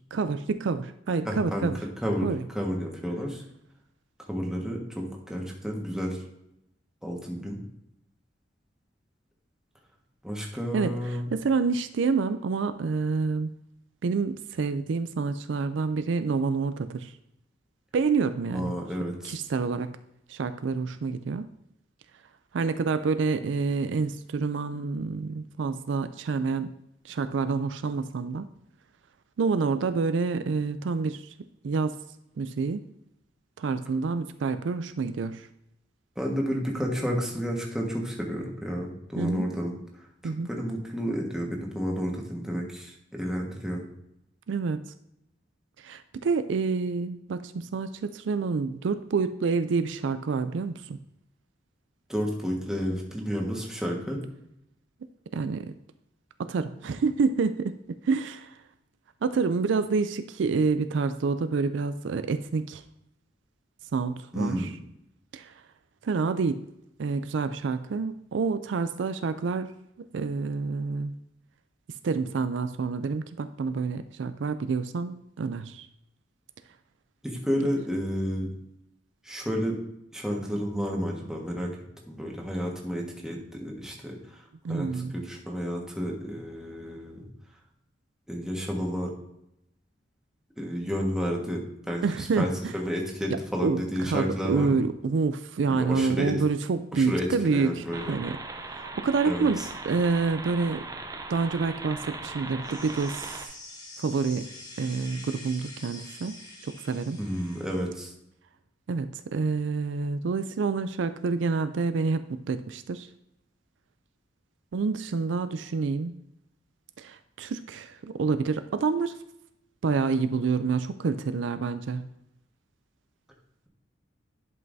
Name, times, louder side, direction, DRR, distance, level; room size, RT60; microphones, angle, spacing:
voice 1, 0.1-1.8 2.2-2.4 10.7-13.5 14.0-17.1 17.9-18.7 19.2-19.9 20.3-21.4 22.5-26.7 27.0-28.5 29.4-31.3 31.6-32.0 32.4-32.8 33.6-35.5 39.2-39.5 40.2-40.5 44.5-44.8 45.8-51.0 55.3-55.7 56.4-58.6 59.2-62.8 63.9-64.7 65.3-65.5 66.0-66.6 67.0-69.7 70.1-71.1 72.0-75.9 84.6-85.2 92.0-92.7 93.3-100.8 101.3-103.3 104.0-104.5 104.8-107.2 108.9-113.1 114.7-116.2 117.0-119.2 119.8-122.0, right 4 dB, 70° right, 11 dB, 0.4 m, -28 dB
voice 2, 1.2-1.7 2.0-3.4 4.3-6.2 7.0-7.6 10.2-11.3 18.5-19.4 36.2-39.7 40.5-43.8 52.1-54.2 64.3-64.7 77.2-78.5 79.2-79.8 80.1-81.7 82.0-87.2 88.3-89.1 90.6-94.8 95.7-96.3 96.9-98.2 99.2-99.7 107.2-108.1, equal, 5° right, -1 dB, 1.4 m, -31 dB
sound 1, 97.9-103.5, right 3 dB, 20° right, 0.6 m, -39 dB
sound 2, 102.6-107.9, left 2 dB, 20° left, 1.5 m, -46 dB
11.0 x 5.6 x 2.6 m, 0.82 s
head